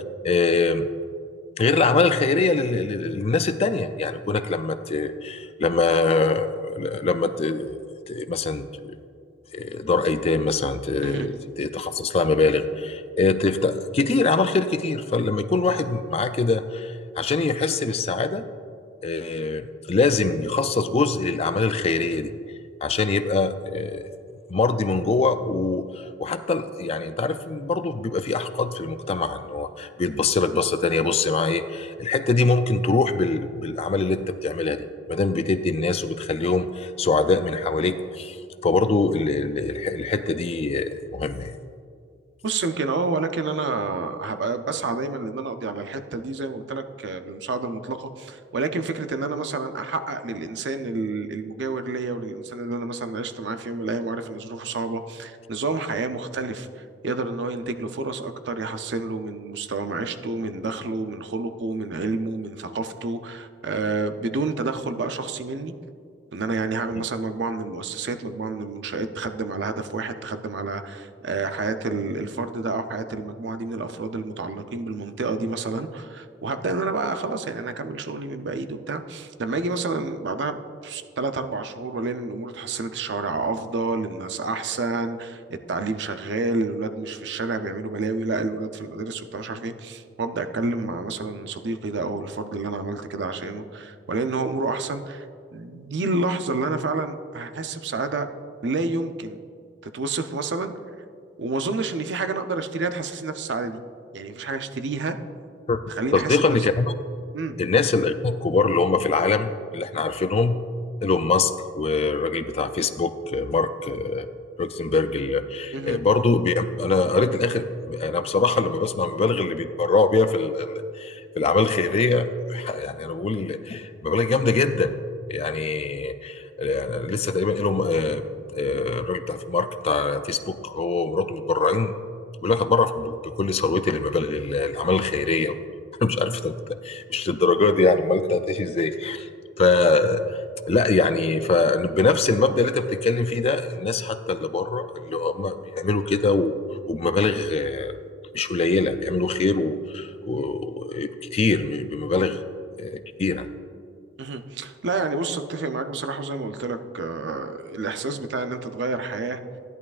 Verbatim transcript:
آه، غير الاعمال الخيريه لل- لل- للناس التانيه. يعني كونك لما ت... لما لما ت... ت... مثلا دار ايتام مثلا ت- ت- تخصص لها مبالغ، آه، تفتح كتير اعمال خير كتير. فلما يكون واحد معاه كده عشان يحس بالسعاده، آه، لازم يخصص جزء للاعمال الخيريه دي عشان يبقى آه، مرضي من جوه. و- وحتى ال- يعني انت عارف برضه بيبقى في احقاد في المجتمع، ان هو بيتبص لك بصه تانيه، بص معاه ايه. الحته دي ممكن تروح بال- بالاعمال اللي انت بتعملها دي، ما دام بتدي الناس وبتخليهم سعداء من حواليك. فبرضه ال- ال- الحته دي مهمه يعني. بص يمكن اه، ولكن انا هبقى بسعى دايما ان انا اقضي على الحته دي زي ما قلت لك آه، بالمساعده المطلقه. ولكن فكره ان انا مثلا احقق للانسان ال- المجاور ليا، وللانسان اللي انا مثلا عشت معاه في يوم من الايام وعارف ان ظروفه صعبه، نظام حياه مختلف يقدر ان هو ينتج له فرص اكتر، يحسن له من مستوى معيشته، من دخله، من خلقه، من علمه، من ثقافته، آه بدون تدخل بقى شخصي مني. ان انا يعني هعمل مثلا مجموعه من المؤسسات، مجموعه من المنشآت تخدم على هدف واحد، تخدم على آه، حياه ال- الفرد ده او حياه المجموعه دي من الافراد المتعلقين بالمنطقه دي مثلا. وهبدا ان انا بقى خلاص يعني انا هكمل شغلي من بعيد وبتاع. لما اجي مثلا بعدها ثلاث اربع شهور والاقي ان الامور اتحسنت، الشوارع افضل، الناس احسن، التعليم شغال، الولاد مش في الشارع بيعملوا بلاوي، لا الولاد في المدارس وبتاع مش عارف ايه، وابدا اتكلم مع مثلا صديقي ده او الفرد اللي انا عملت كده عشانه، والاقي ان هو اموره احسن، دي اللحظه اللي انا فعلا هحس بسعاده لا يمكن تتوصف مثلا. وما اظنش ان في حاجه انا اقدر اشتريها تحسسني نفس السعاده دي. يعني مفيش حاجه اشتريها تخليني احس تصديقا بنفس. لكلامك، امم. الناس الاغنياء الكبار اللي هم في العالم اللي احنا عارفينهم، ايلون ماسك والراجل بتاع فيسبوك مارك روكسنبرج، ال- مهم. برضو بي... انا قريت الاخر. انا بصراحه لما بسمع المبالغ اللي بيتبرعوا بيها في ال... في الاعمال الخيريه، يعني انا بقول مبالغ جامده جدا يعني. يعني لسه تقريبا ايلون آه، آه، الراجل بتاع مارك بتاع فيسبوك هو ومراته متبرعين، بيقول لك اتبرع بكل ثروتي للمبالغ الاعمال الخيريه. انا مش عارف انت، مش للدرجه دي يعني، امال انت هتعيش ازاي؟ ف لا يعني، فبنفس المبدأ اللي انت بتتكلم فيه ده، الناس حتى اللي بره اللي هم بيعملوا كده و- وبمبالغ آه، مش قليله، بيعملوا خير و- و- وكتير بمبالغ آه، كتيره. مهم. لا يعني بص اتفق معاك بصراحه، زي ما قلت لك آه، الاحساس بتاع ان انت تغير حياه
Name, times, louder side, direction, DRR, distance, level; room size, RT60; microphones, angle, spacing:
voice 1, 0.2-0.9 1.6-9.0 9.5-18.4 19.0-22.3 22.8-24.1 24.5-25.9 26.2-38.4 38.6-41.6 105.7-105.8 106.1-106.9 107.6-110.6 111.0-114.3 114.6-124.9 125.3-128.2 128.5-131.9 132.4-135.6 136.0-136.5 136.8-139.3 139.6-140.4 140.7-147.9 148.3-152.4 152.8-153.5, left 3 dB, 35° left, 11 dB, 0.3 m, -23 dB
voice 2, 42.4-65.7 66.3-95.3 95.5-98.3 98.6-99.4 99.9-100.7 101.4-103.8 104.1-105.2 105.9-106.6 107.3-107.5 115.7-116.0 154.2-159.4, right 3 dB, 70° right, 9 dB, 0.5 m, -29 dB
13.0 x 10.5 x 2.4 m, 2.2 s
head